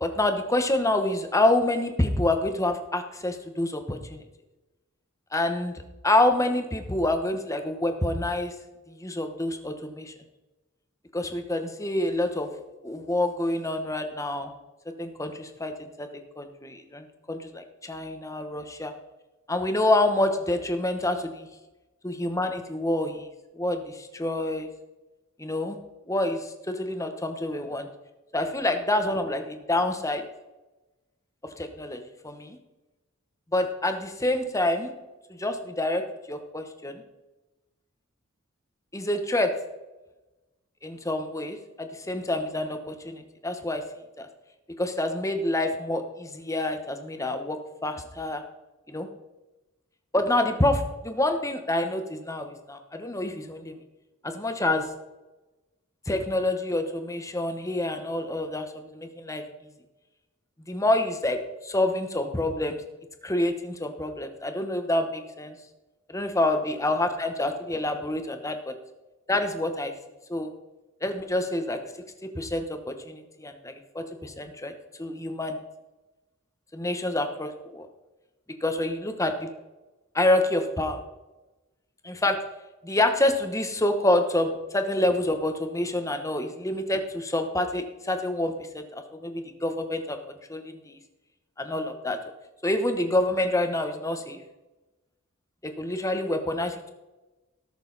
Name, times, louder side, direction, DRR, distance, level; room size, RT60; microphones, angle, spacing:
voice 1, 0.0-4.2 5.3-5.7 6.0-8.5 8.9-10.1 11.1-12.5 12.8-14.5 15.0-15.7 16.0-16.1 16.4-18.9 19.5-21.5 22.0-23.3 23.5-24.7 25.4-25.8 26.1-27.9 28.3-30.2 31.6-32.6 33.5-34.9 35.3-36.0 36.3-37.0 38.9-39.5 40.8-43.8 44.2-44.3 44.8-47.6 47.8-48.4 48.9-49.1 50.1-53.7 54.2-54.8 56.1-58.7 58.9-59.4 60.7-61.4 61.6-62.8 63.2-65.6 66.1-68.7 69.3-69.9 70.3-70.5 71.0-71.8 72.3-74.7 75.0-75.6 76.7-77.9 78.6-79.5 80.1-81.0 82.0-82.4 82.8-90.2 90.5-91.0 91.6-92.2 92.6-94.4 95.6-96.9, left 1 dB, 15° left, 6 dB, 1.2 m, -27 dB
18.0 x 6.7 x 4.1 m, 1.1 s
head